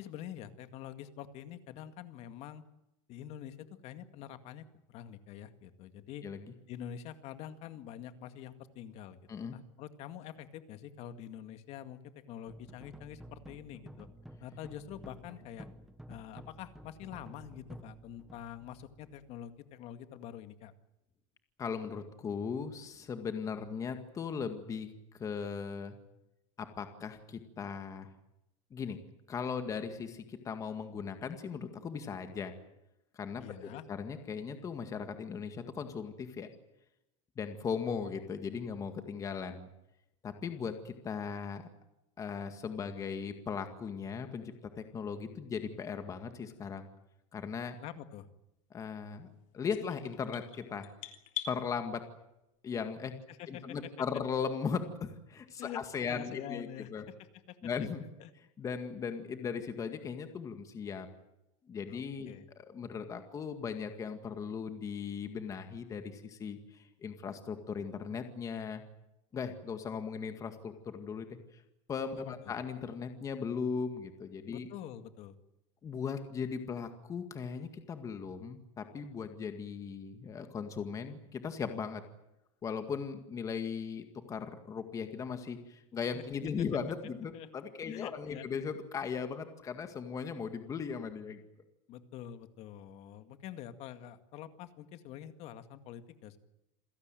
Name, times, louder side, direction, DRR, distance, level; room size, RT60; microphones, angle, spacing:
voice 1, 0.0-2.6 3.1-6.2 6.7-12.0 12.3-14.1 14.4-15.7 16.1-20.7 33.4-33.8 47.8-48.3 53.3-53.8 55.6-57.0 57.5-57.6 58.2-58.3 61.9-62.5 72.2-72.5 74.5-75.4 87.3-87.5 87.9-88.5 91.9-96.4, left 10 dB, 40° left, 10 dB, 2.0 m, -46 dB
sound 1, 12.5-19.7, right 1 dB, ahead, 1.2 m, -52 dB
voice 2, 21.6-24.9 25.2-26.0 26.6-28.1 28.7-29.0 29.3-32.5 33.2-36.5 37.4-39.7 40.2-41.6 42.2-46.9 47.3-47.8 48.7-49.3 49.5-50.9 51.5-52.0 52.6-53.1 53.5-57.1 57.6-58.0 58.6-61.1 61.7-68.8 69.3-71.3 71.9-74.7 75.8-82.0 82.6-91.4, left 6 dB, 20° left, 7 dB, 2.0 m, -38 dB
sound 2, 49.7-51.6, left 12 dB, 75° left, 3.5 m, -42 dB
28.0 x 17.0 x 9.1 m, 0.90 s
supercardioid pair, 165°, 16 cm